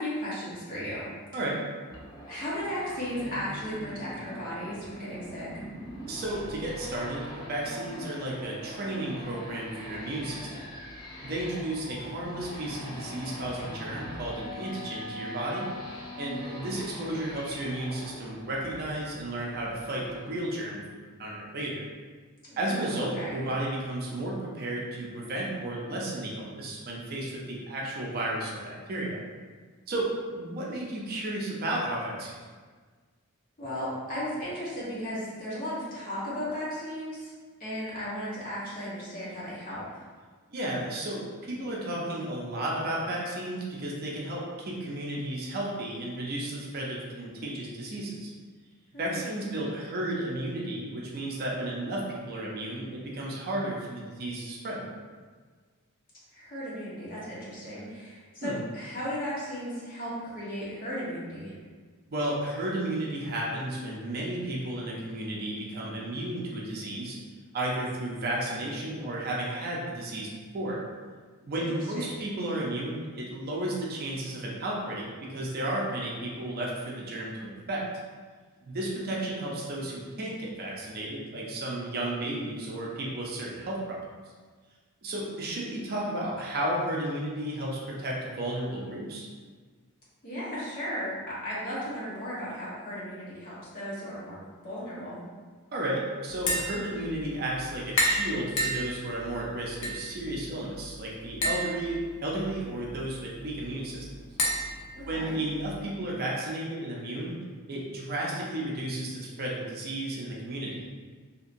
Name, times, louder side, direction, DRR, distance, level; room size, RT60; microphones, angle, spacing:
voice 1, 0.0-1.4 2.3-5.5 16.5-16.8 22.5-23.3 33.6-37.3 37.6-40.0 48.9-49.7 56.3-61.6 71.5-71.6 71.9-72.2 90.2-95.2 104.9-105.4, equal, 40° left, -8 dB, 1.0 m, -36 dB
sound 1, 1.9-20.3, left 1 dB, 20° left, 0.4 m, -43 dB
voice 2, 6.1-10.5 11.2-15.7 16.2-20.8 21.2-21.8 22.6-29.2 29.9-32.3 40.5-48.3 49.0-54.9 58.4-58.6 62.1-67.2 67.5-70.3 70.5-70.8 71.4-77.8 78.6-84.0 85.0-89.3 95.7-104.1 105.1-107.4 107.7-110.9, right 1 dB, 45° right, -4 dB, 0.5 m, -33 dB
Tap, 96.3-105.8, equal, 70° left, 0.7 m, -33 dB
2.8 x 2.7 x 2.5 m, 1.5 s
head